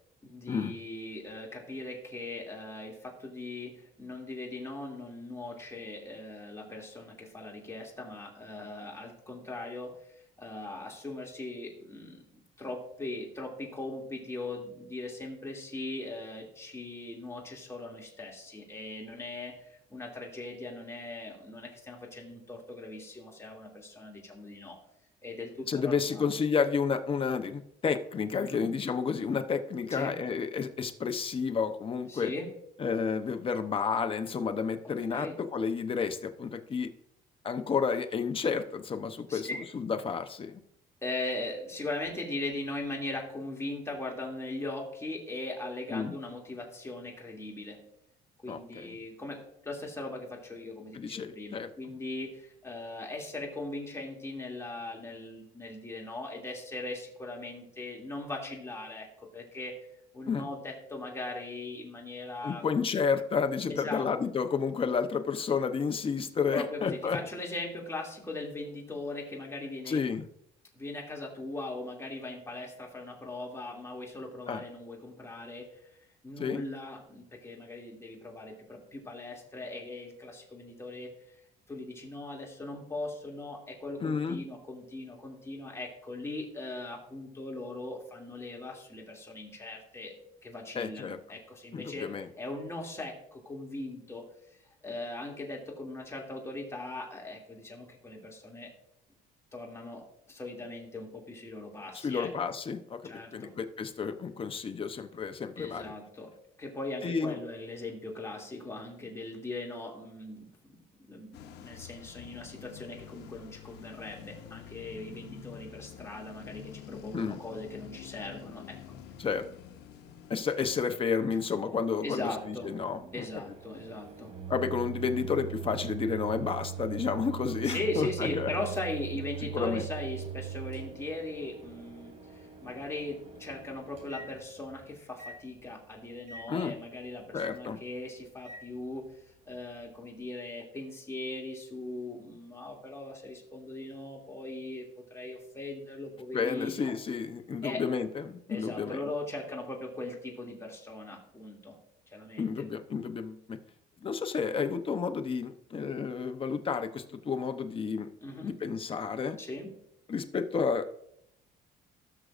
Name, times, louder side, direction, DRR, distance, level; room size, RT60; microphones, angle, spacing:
voice 1, 0.2-9.9 10.4-24.8 25.2-26.3 28.4-28.7 29.9-30.2 32.1-32.5 34.8-35.4 39.3-39.6 41.0-47.8 48.4-59.7 60.1-62.7 63.7-64.1 66.5-70.0 70.7-75.8 76.2-81.1 81.7-90.1 90.4-92.1 92.4-94.3 94.6-98.7 99.5-102.3 103.0-103.5 105.6-119.0 122.0-122.7 123.1-124.3 127.6-139.2 139.4-146.9 147.6-147.8 148.5-151.8 152.1-152.7 158.2-158.6 159.4-159.7, left 2 dB, 15° left, -1 dB, 2.7 m, -39 dB
voice 2, 25.7-32.3 32.8-35.3 35.5-36.9 37.4-39.5 39.7-40.6 45.9-46.1 48.5-49.0 50.9-51.7 60.2-60.5 62.4-67.2 69.9-70.2 74.5-74.6 76.4-76.6 84.0-84.4 90.7-91.2 91.7-92.3 101.9-105.9 107.0-107.4 117.1-117.4 119.2-119.4 120.3-123.2 124.5-128.5 129.5-129.9 136.5-136.8 137.3-137.8 146.3-149.0 152.4-153.6 154.0-158.1 158.4-159.4 160.1-160.9, left 6 dB, 30° left, 7 dB, 0.8 m, -31 dB
sound 1, 111.3-120.9, left 9 dB, 85° left, 0.9 m, -48 dB
Microwave oven, 122.2-134.8 135.2-135.4 136.3-136.4 137.4-137.5 138.5-138.6, right 8 dB, 45° right, 3.3 m, -41 dB
18.0 x 6.3 x 2.5 m, 0.74 s
cardioid pair, 110°, 17 cm